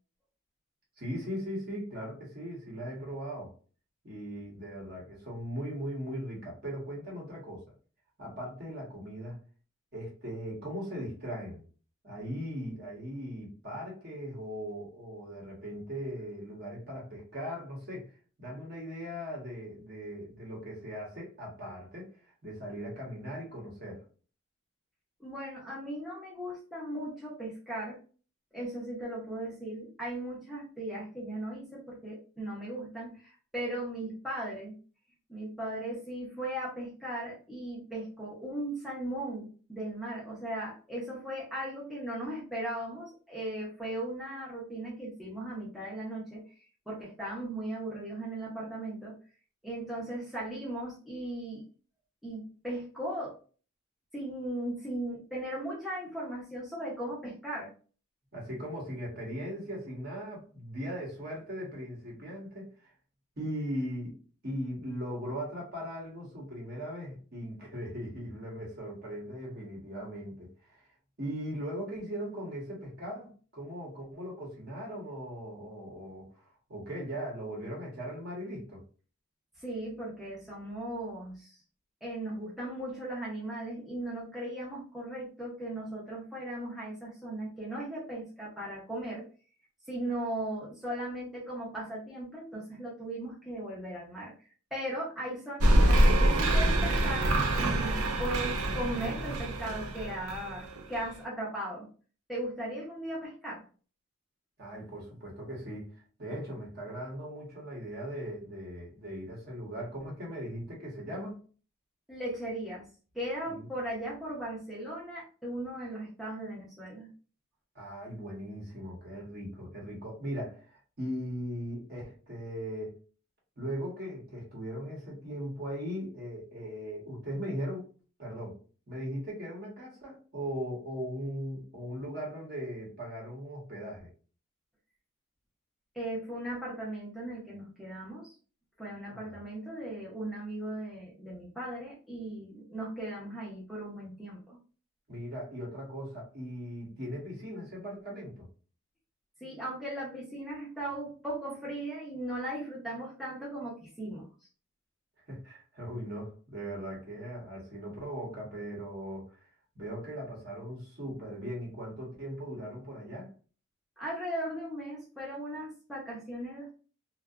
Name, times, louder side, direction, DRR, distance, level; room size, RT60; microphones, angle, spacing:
voice 1, 1.0-3.5 4.0-7.6 8.2-9.4 9.9-11.6 12.0-18.1 18.4-22.1 22.4-24.0 58.3-62.7 63.4-64.1 64.4-70.8 71.2-78.8 104.6-105.9 106.2-111.4 113.5-113.7 117.7-122.9 123.6-127.9 128.2-128.6 128.9-134.1 139.1-139.3 145.1-148.5 155.3-159.5 159.7-163.3, equal, 45° right, -3 dB, 1.0 m, -39 dB
voice 2, 25.2-28.0 28.5-34.7 35.3-46.4 46.9-49.1 49.6-51.7 52.2-53.4 54.1-57.7 79.6-81.6 82.0-89.2 89.9-94.3 94.7-101.9 102.3-103.6 112.1-112.8 113.1-117.1 135.9-138.3 138.8-144.6 149.4-154.3 164.0-166.7, right 1 dB, ahead, -7 dB, 0.6 m, -37 dB
sound 1, 95.6-101.0, right 1 dB, 85° right, 0.5 m, -25 dB
2.6 x 2.2 x 2.3 m, 0.38 s
head